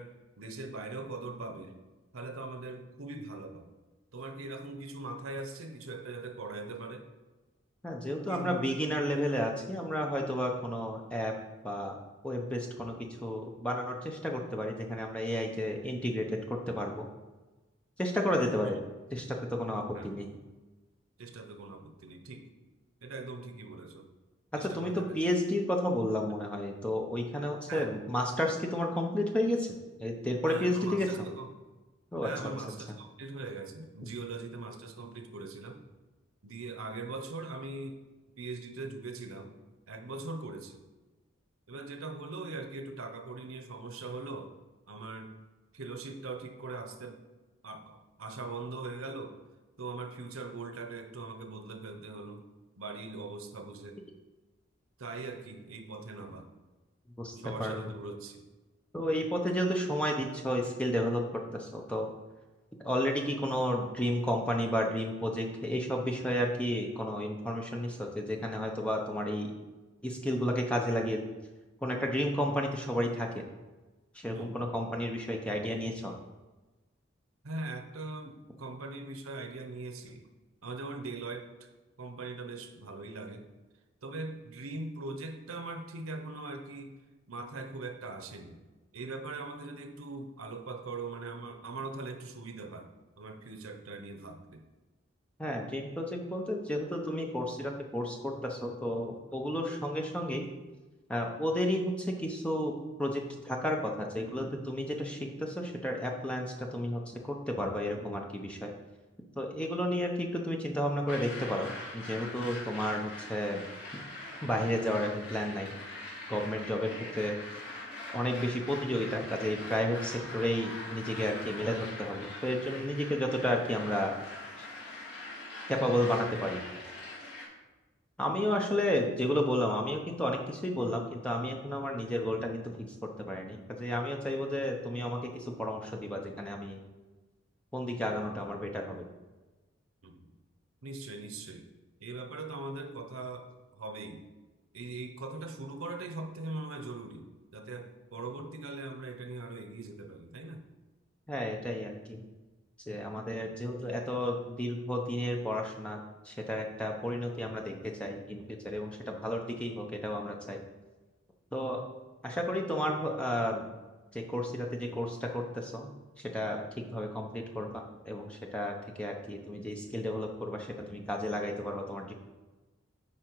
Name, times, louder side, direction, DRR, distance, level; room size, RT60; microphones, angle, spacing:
voice 1, 0.0-1.8 2.1-3.7 4.1-7.1 8.3-8.6 8.9-9.2 19.9-20.1 21.2-22.5 23.0-24.1 24.6-25.2 27.7-28.0 30.5-31.5 32.2-35.8 36.4-38.0 38.4-39.5 39.9-40.8 41.7-44.5 44.9-45.4 45.7-47.2 47.6-49.4 49.8-52.5 52.8-54.0 55.0-56.5 57.4-58.5 74.3-74.6 77.4-80.3 80.6-81.7 82.0-83.5 84.0-86.9 87.3-88.6 88.9-92.9 93.2-94.6 140.0-140.3 140.8-141.7 142.0-144.2 144.7-150.6, right 3 dB, 85° right, 6 dB, 0.9 m, -41 dB
voice 2, 7.8-11.3 11.6-12.0 12.2-12.9 13.2-17.1 18.0-18.8 19.1-20.3 24.5-29.7 30.0-31.1 32.1-32.3 57.2-57.9 58.9-61.2 61.5-62.1 62.8-69.5 70.0-71.2 71.8-73.4 74.1-76.2 95.4-100.5 101.1-108.7 109.4-113.6 113.9-114.0 114.4-115.7 116.3-117.4 118.1-124.1 124.6-124.7 125.7-126.6 128.2-132.9 133.3-136.8 137.7-139.0 151.3-152.3 152.9-156.0 156.2-160.6 161.5-161.8 162.2-163.7 164.1-165.9 166.3-172.1, left 1 dB, 5° left, 1 dB, 0.8 m, -32 dB
sound 1, 111.1-127.5, left 2 dB, 50° left, 2.4 m, -43 dB
8.7 x 4.8 x 4.6 m, 1.2 s
head